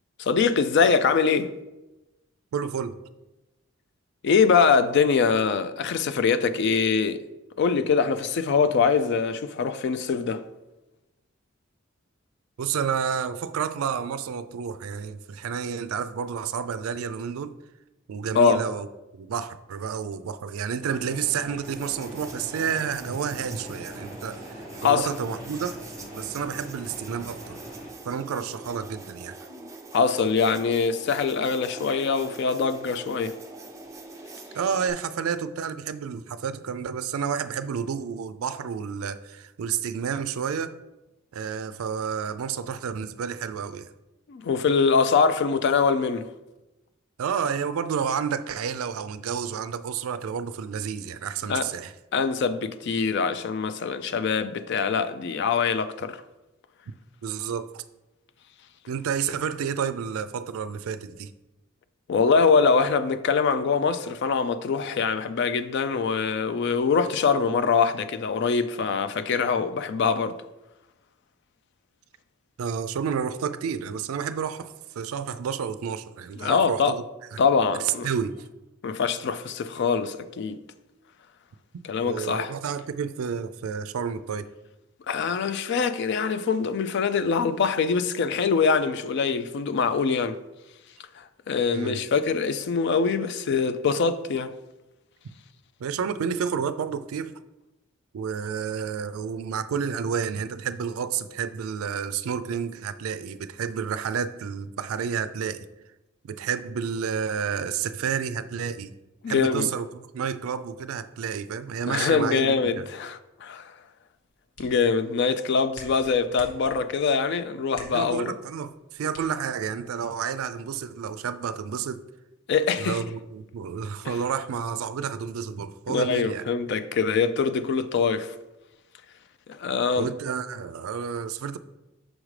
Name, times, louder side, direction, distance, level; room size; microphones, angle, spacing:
voice 1, 0.2-1.5 4.2-7.2 7.6-10.4 18.3-18.6 24.8-25.1 29.5-29.6 29.9-33.4 44.3-46.3 51.5-51.7 52.1-56.2 62.1-70.4 76.4-76.9 77.4-78.1 78.8-80.6 81.9-82.6 85.1-90.4 91.2-94.5 109.2-109.7 111.9-113.7 114.6-118.3 122.5-123.0 124.0-124.1 125.9-128.3 129.5-130.1, left 5 dB, 55° left, 0.3 m, -23 dB
voice 2, 2.5-3.0 12.6-17.6 18.1-18.9 19.1-25.8 26.1-27.6 28.0-29.4 34.5-40.7 41.3-43.9 47.2-51.9 57.2-57.8 58.9-61.3 72.6-77.0 77.3-77.4 77.8-78.4 82.0-84.5 91.7-92.0 95.8-97.3 98.1-105.7 106.2-108.9 109.3-112.9 117.9-122.0 122.8-126.4 129.9-131.6, right 7 dB, 80° right, 0.4 m, -30 dB
sound 1, 20.8-27.9, equal, 30° left, 0.7 m, -43 dB
sound 2, 21.6-34.9, right 3 dB, 15° right, 0.4 m, -43 dB
sound 3, 114.1-120.1, left 1 dB, 90° left, 1.3 m, -50 dB
6.2 x 4.9 x 3.2 m
head